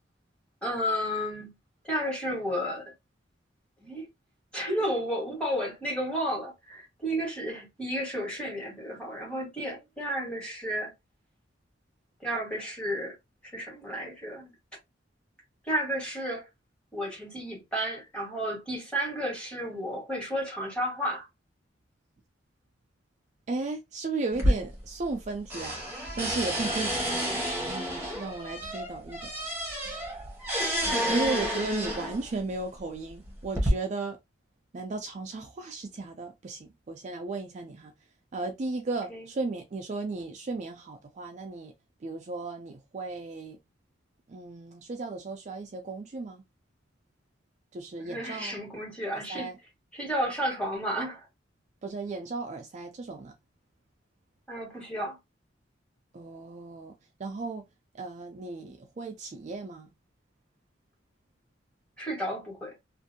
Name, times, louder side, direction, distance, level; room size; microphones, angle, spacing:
voice 1, 0.6-1.5 1.8-2.9 3.8-4.1 4.5-10.9 12.2-13.1 13.5-14.5 15.7-16.5 16.9-21.2 26.9-27.5 39.1-39.2 48.0-49.5 49.9-51.3 54.5-55.2 62.0-62.7, equal, 5° left, 1.4 m, -32 dB
voice 2, 23.5-25.8 26.2-26.9 27.7-29.3 31.1-34.2 34.7-37.9 38.3-41.7 42.0-43.6 44.3-46.4 47.7-48.5 49.1-49.6 51.8-53.3 56.1-56.9 57.2-57.6 57.9-59.9, right 3 dB, 40° right, 0.4 m, -35 dB
sound 1, 24.3-25.2 25.5-32.3 33.1-33.7, equal, 10° right, 1.0 m, -30 dB
2.6 x 2.5 x 2.6 m
head